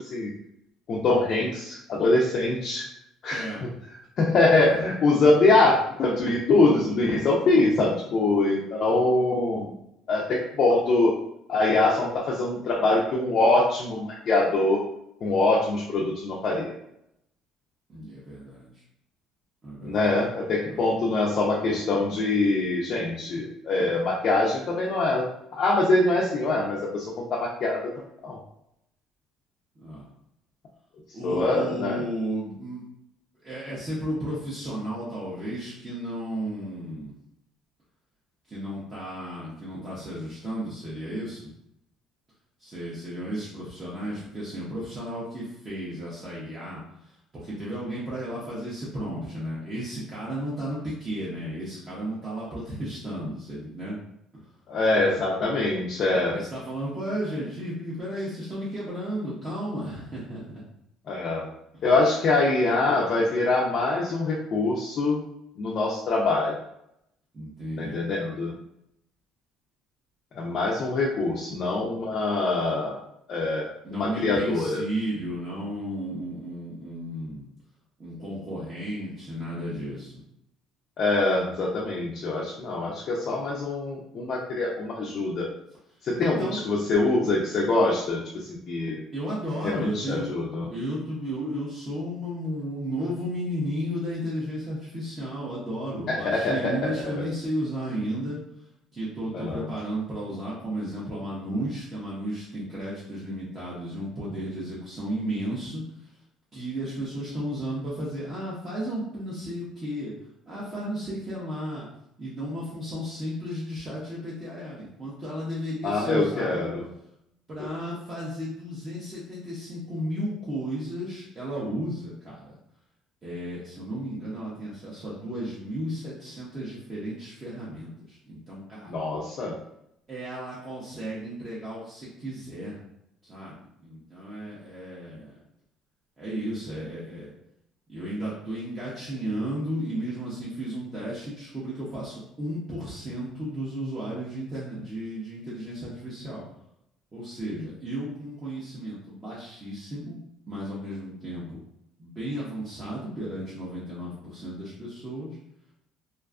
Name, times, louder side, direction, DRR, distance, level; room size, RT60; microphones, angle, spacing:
voice 1, 0.9-2.9 3.2-3.7 4.2-9.7 10.1-11.1 11.5-14.8 15.2-16.7 19.8-25.3 25.5-27.9 28.2-28.4 31.2-32.0 54.7-56.4 61.1-61.5 61.8-65.2 65.6-66.5 67.8-68.5 70.4-73.0 73.3-74.8 81.0-85.5 86.0-89.0 89.6-90.7 96.1-97.3 99.3-99.7 115.8-116.9 128.9-129.5, left 2 dB, 35° left, -4 dB, 0.4 m, -24 dB
voice 2, 3.3-3.6 4.5-4.8 17.9-18.7 19.6-20.2 20.7-20.8 29.8-30.1 31.1-32.9 33.4-37.2 38.5-41.4 42.6-54.0 54.3-54.4 56.3-60.6 61.7-61.8 67.3-68.0 73.8-77.5 78.0-80.1 86.1-86.6 89.1-90.4 90.7-98.4 98.9-106.1 106.5-110.1 110.5-111.9 112.2-116.7 117.5-122.5 123.2-129.0 130.1-132.8 133.2-135.4 136.2-137.3 137.9-146.4 147.1-150.2 150.5-151.6 152.0-155.4, equal, 20° right, -8 dB, 0.5 m, -34 dB
2.4 x 2.3 x 2.3 m, 0.80 s
cardioid pair, 175°, 0 cm